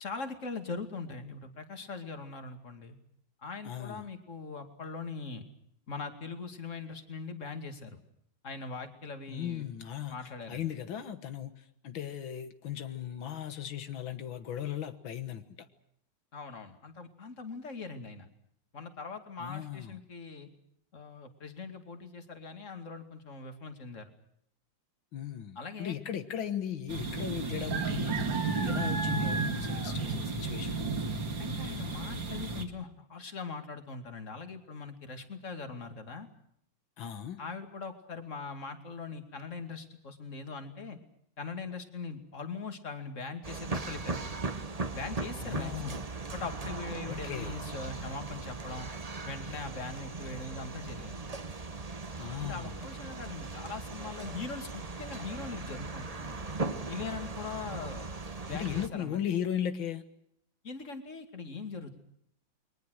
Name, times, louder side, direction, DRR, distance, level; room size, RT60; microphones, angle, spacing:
voice 1, 0.0-3.0 3.4-5.4 5.9-8.0 8.4-9.7 10.1-10.7 16.3-18.3 18.7-20.5 20.9-24.1 25.6-25.9 31.4-36.3 37.4-41.0 41.4-44.3 44.9-46.0 46.3-48.9 49.2-51.4 52.4-56.6 56.9-58.1 58.5-59.2 60.6-62.0, left 4 dB, 40° left, 6 dB, 2.7 m, -41 dB
voice 2, 3.6-4.1 9.3-15.4 19.4-20.0 25.1-28.2 28.6-30.9 37.0-37.4 45.4-46.1 47.1-47.5 52.2-52.8 58.5-60.0, left 10 dB, 90° left, 9 dB, 2.1 m, -37 dB
sound 1, 26.9-32.6, right 4 dB, 70° right, 2.9 m, -32 dB
sound 2, 43.4-58.9, right 3 dB, 25° right, 0.9 m, -38 dB
29.5 x 22.5 x 6.4 m, 0.72 s
omnidirectional pair, 2.1 m